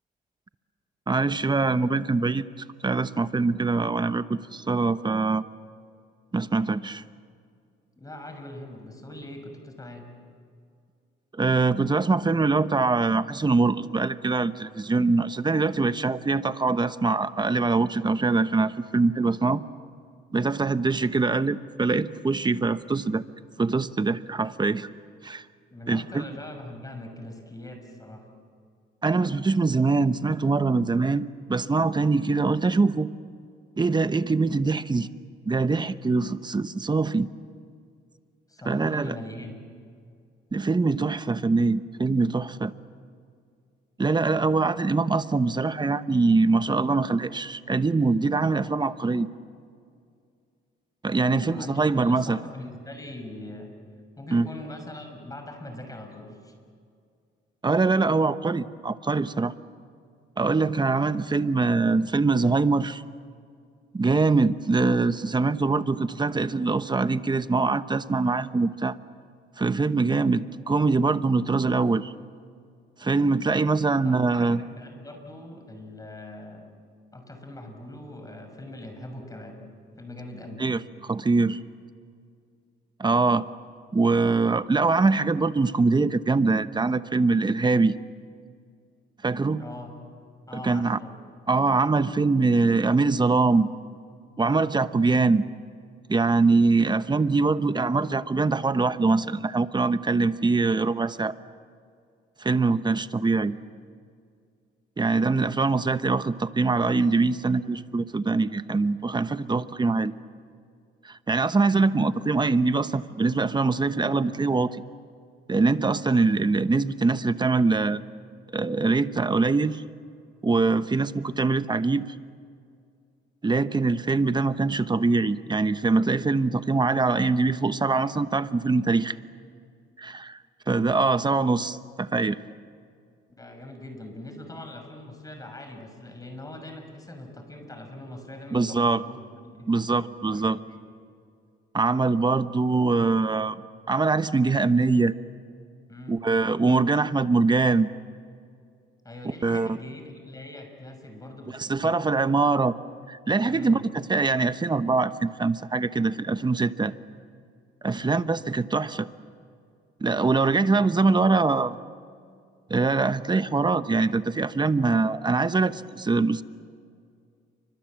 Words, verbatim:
معلش بقى الموبايل كان بعيد، كنت قاعد اسمع فيلم كده وانا باكل في الصالة فما سمعتكش. لا عادي ولا يهمك، بس قول لي ايه كنت بتسمع ايه؟ آه كنت بسمع فيلم اللي هو بتاع حسن ومرقص، بقلب كده على التلفزيون. صدقني دلوقتي بقيت شغال فيها طاقة اقعد اسمع، اقلب على واتشت او شاهد عشان اشوف فيلم حلو اسمعه. بقيت افتح الدش كده اقلب فلقيته في وشي ففطست ضحك، فطست ضحك حرفيا. من اكتر الفيلم اللي انا بحبها من الكلاسيكيات الصراحه. انا ما سمعتوش من زمان، سمعته مرة من زمان بسمعه تاني كده قلت اشوفه. ايه ده؟ ايه كمية الضحك دي؟ ده ضحك ص- ص- صافي. فلا الصراحه لا فيلم لا مليان. فيلم تحفة فنية، فيلم تحفة. لا لا لا هو عادل إمام أصلا بصراحة يعني ما شاء الله، ما خلقش قديم وجديد، عامل أفلام عبقرية. يعني فيلم عادل زهايمر امام مثلا. الصراحه بالنسبه لي ممكن مم. يكون مثلا بعد احمد زكي على طول. اه لا لا لا هو عبقري، عبقري بصراحة. أقول لك عمل فيلم آه، فيلم زهايمر جامد. ل- سمعته برضو، كنت طلعت لقيت الأسرة قاعدين كده يسمعوا، قعدت أسمع معاهم وبتاع. في فيلم جامد كوميدي برضو من الطراز الأول. فيلم تلاقي مثلا اكتر آه، الافلام برضو ال- اكتر فيلم بحبه له آه، فيلم الارهاب والكباب. فيلم جامد قوي. خطير خطير. اه و لا وعمل حاجات برضو مش كوميدية كانت جامدة. انت عندك فيلم الإرهابي، فاكره؟ اه اه كان ع- عارفه. اه عمل فيلم آه، أمير الظلام وعمارة يعقوبيان. يعني أفلام دي برضو، عمارة يعقوبيان ده حوار لوحده مثلا، احنا ممكن نقعد نتكلم فيه ربع ساعة. فيلم ما كانش طبيعي. يعني ده من الأفلام المصرية تلاقيه واخد تقييم على أي إم دي بي. استنى كده أشوف لك، صدقني كان واخد- أنا فاكر ده واخد تقييم عالي. يعني أصلا عايز أقول لك م- تقييم أي إم دي بي أصلا بالنسبة للأفلام المصرية في الأغلب بتلاقيه واطي. لأن أنت أصلا ال- ال- نسبة الناس اللي بتعمل آه، ريت قليل، وفي ناس ممكن تعمل ريت عجيب. لكن الفيلم ده ما كانش طبيعي. يعني لما تلاقي فيلم تقييمه عالي على اي ام دي بي فوق سبعة مثلا، تعرف انه فيلم تاريخي. فده اه سبعة ونص، تخيل. ده جامد جدا بالنسبة طبعا للأفلام المصرية، ده عالي، بس لأن هو دايما تحس إن التقييم بتاع الأفلام المصرية دايما بيبقى بالظبط مظبوط بالظبط بالظبط. كويس. عمل برضو آه عمل عريس من جهة أمنية و- امم ومرجان أحمد مرجان أيوة، دي الحاجات الجديدة بقى اللي هي كلاسيك برضو، بس والسفارة في جديدة. العمارة. لا الحاجات دي برضو امم كانت فيها يعني ألفين وأربعة ألفين وخمسة حاجة كده، في ألفين وستة أفلام بس كانت تحفة. لا ولو رجعت بقى بالزمن لورا، لا لا هتلاقي حوارات. يعني ده, ده في افلام آه، انا عايز اقول لك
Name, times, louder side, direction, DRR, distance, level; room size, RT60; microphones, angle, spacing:
voice 1, 1.1-2.5 2.8-5.4 6.3-7.0 11.3-19.6 20.3-23.2 23.6-24.9 25.2-25.4 25.9-26.2 29.0-33.1 33.8-35.1 35.5-37.3 38.6-39.2 40.5-42.7 44.0-49.3 51.0-52.4 54.3-54.5 57.6-59.5 60.4-63.0 63.9-69.0 69.6-72.1 73.0-74.6 80.6-81.6 83.0-83.5 83.9-87.9 89.2-89.6 90.6-91.0 91.5-93.7 94.4-95.4 96.1-101.3 102.4-103.6 105.0-110.1 111.0-114.8 115.5-118.0 118.5-119.8 120.4-122.1 123.4-129.2 130.0-130.4 130.7-132.4 138.5-139.0 139.7-140.6 141.7-143.6 143.9-145.1 146.1-147.9 149.4-149.7 151.5-152.7 153.1-156.9 157.8-159.1 160.0-161.8 162.7-166.4, right 3 dB, 20° right, 12 dB, 1.0 m, -23 dB
voice 2, 8.0-10.1 25.7-28.3 38.5-39.5 51.2-53.7 54.2-56.5 74.0-76.7 77.1-79.6 80.0-80.7 89.6-89.9 90.5-91.2 133.3-139.2 139.4-140.9 145.9-146.3 149.0-152.0 153.5-153.9 157.9-158.2, left 1 dB, 15° left, 5 dB, 6.3 m, -41 dB
29.0 x 25.0 x 7.6 m, 2.3 s
cardioid pair, 90°, 20 cm